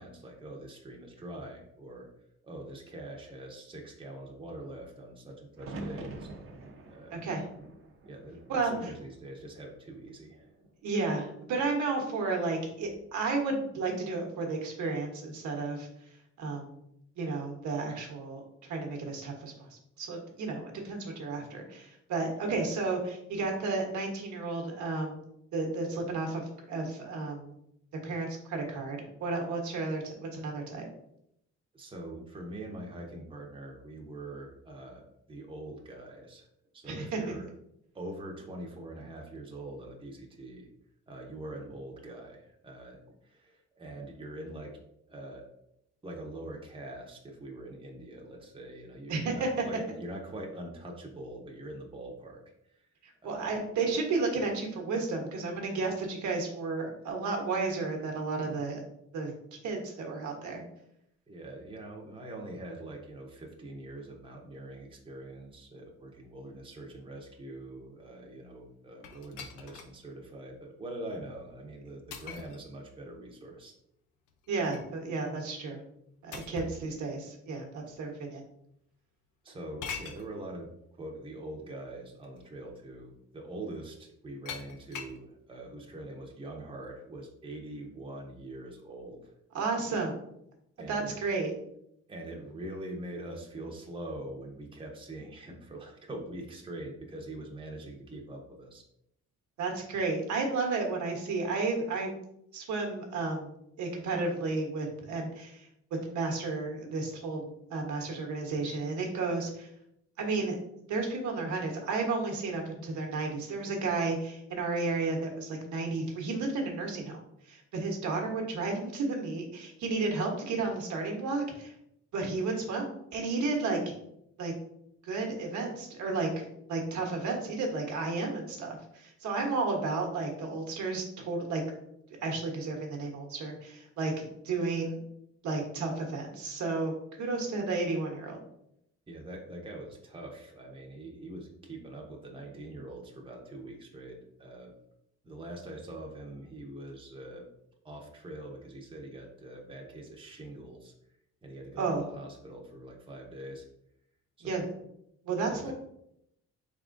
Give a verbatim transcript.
It's like, oh, this stream is dry, or oh, this cache has six gallons of water left on such and such days. Uh, okay. Yeah, the well, these days just have it too easy. Yeah, but I'm all for like it, I would like to do it for the experience instead of, um, you know, the actual trying to make it as tough as possible. So you know, it depends what you're after. But okay, so you got the nineteen-year-old um, the, that's living off of of um, their parents' credit card. What what's your other? T what's another type? So for me and my hiking partner, we were uh, the old guys. So if you're over twenty-four and a half years old on the P C T, uh, you are an old guy, uh, and you're in like uh, like a lower caste. If we were in India, let's say, you know, you're not quite, you're not quite untouchable, but you're in the ballpark. Well, I, they should be looking at you for wisdom, because I'm going to guess that you guys were a lot wiser than a lot of the the kids that were out there. Yeah, you know, I only had like, you know, fifteen years of mountaineering experience, uh, working wilderness search and rescue, uh, you know, uh, wilderness medicine certified, but what did I know? I mean, the, the Graham is a much better resource. Yeah, yeah, that's true. Uh, kids these days, yeah, that's their opinion. So, yeah, there were a lot of, quote, the old guys on the trail too. The oldest we ran into, uh, whose trail name was Younghart, was eighty-one years old. Awesome. And, that's great. And it really made us feel slow when we kept seeing him for like a week straight, because he was managing to keep up with us. That's great. I love it when I see, I, I swim um, competitively with, and with Master, this whole uh, Masters organization, and it goes, I mean, there's people in their hundreds. I've only seen up into their nineties. There was a guy in our area that was like ninety-three. He lived in a nursing home, but his daughter would drive him to the meet. He needed help to get on the starting block, but he would swim, and he did like like good events, or like like tough events. He did like I M and stuff. So I'm all about like the oldsters, total like actually deserving the name oldster, like doing like tough events. So kudos to the eighty-one year old. Yeah, that, that guy was tough. I mean, he, he was keeping up with the nineteen year olds for about two weeks straight. Uh, the last I saw of him, he was uh, off trail because he said he got a bad case of shingles, and he had to go oh. to the hospital for like five days. So, yeah, well, that's what,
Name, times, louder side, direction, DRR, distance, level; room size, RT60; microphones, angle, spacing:
voice 1, 0.0-2.1 2.4-6.5 6.9-7.2 8.1-10.5 31.7-36.5 36.7-37.5 37.9-40.7 41.1-44.8 45.1-45.5 46.0-52.9 53.2-53.6 61.3-73.7 79.4-89.3 90.8-91.2 92.1-98.8 139.1-144.7 145.2-147.4 147.8-150.9 151.4-153.7 154.4-154.6 155.5-155.7, right 1 dB, 15° right, 1 dB, 0.8 m, -43 dB
sound 1, 5.6-9.6 10.0-10.7 12.6-13.1, right 2 dB, 45° right, 0.7 m, -46 dB
voice 2, 7.1-7.4 8.5-8.9 10.8-15.9 16.4-16.7 17.2-25.2 25.5-27.5 28.0-30.9 36.9-37.2 49.1-49.5 53.2-58.8 59.1-60.6 74.5-75.8 76.2-78.4 89.5-90.2 90.8-91.5 99.6-102.2 102.5-103.5 103.8-105.7 106.1-109.7 110.2-110.6 110.9-121.7 122.1-123.8 124.4-124.5 125.0-131.6 132.2-135.0 135.4-138.4 151.8-152.1 154.4-154.7 155.2-155.7, right 3 dB, 70° right, 1 dB, 1.1 m, -32 dB
sound 2, 69.0-70.0 70.5-70.6 72.1-72.6 74.3-74.9 76.3-76.8 77.8-77.9 79.8-80.3 81.7-81.8 82.2-82.5 84.4-85.2, left 6 dB, 80° left, 0.6 m, -42 dB
4.1 x 3.7 x 2.5 m, 0.77 s
cardioid pair, 90°, 30 cm